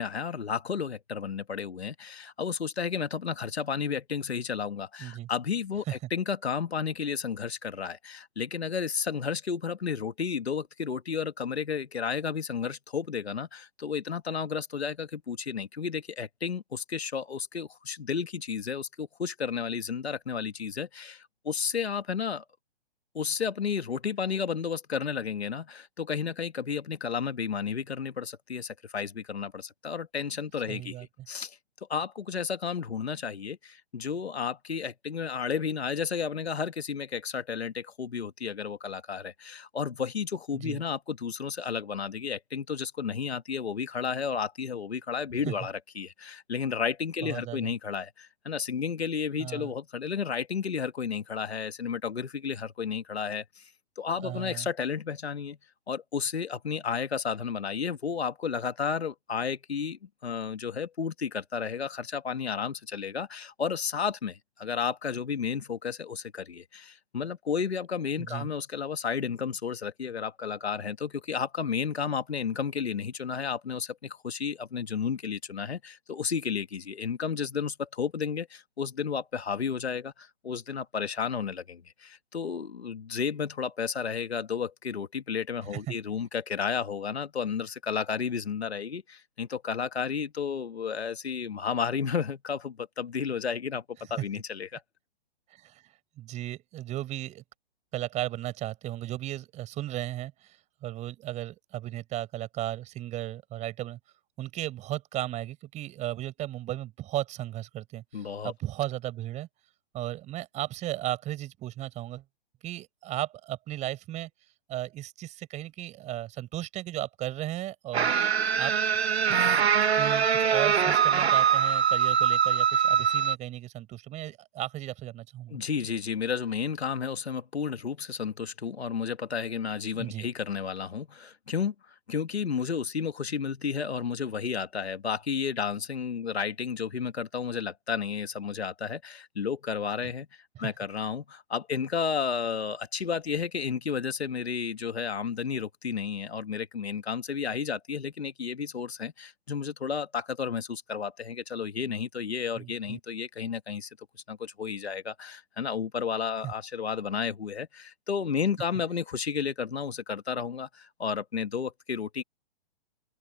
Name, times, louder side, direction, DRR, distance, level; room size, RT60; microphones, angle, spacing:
voice 1, 0.0-22.4 23.1-31.6 31.9-53.6 54.0-55.6 55.9-93.8 94.1-94.8 108.1-108.5 125.5-140.3 140.6-153.9 154.3-162.2, left 6 dB, 85° left, 2.0 m, -32 dB
voice 2, 30.7-31.1 40.6-40.8 45.5-45.6 47.2-47.7 49.4-49.7 54.2-54.7 68.2-68.5 85.9-86.0 95.5-95.8 96.2-97.4 97.9-104.0 104.4-109.5 109.9-112.2 112.6-114.3 114.7-118.1 118.6-118.7 119.3-119.6 120.0-125.6 129.9-130.3 140.6-140.7 152.6-153.0 156.4-156.5, right 14 dB, 20° right, 5.8 m, -35 dB
sound 1, 117.9-123.4, right 8 dB, 90° right, 1.2 m, -23 dB
open air
hypercardioid pair, 140°, 31 cm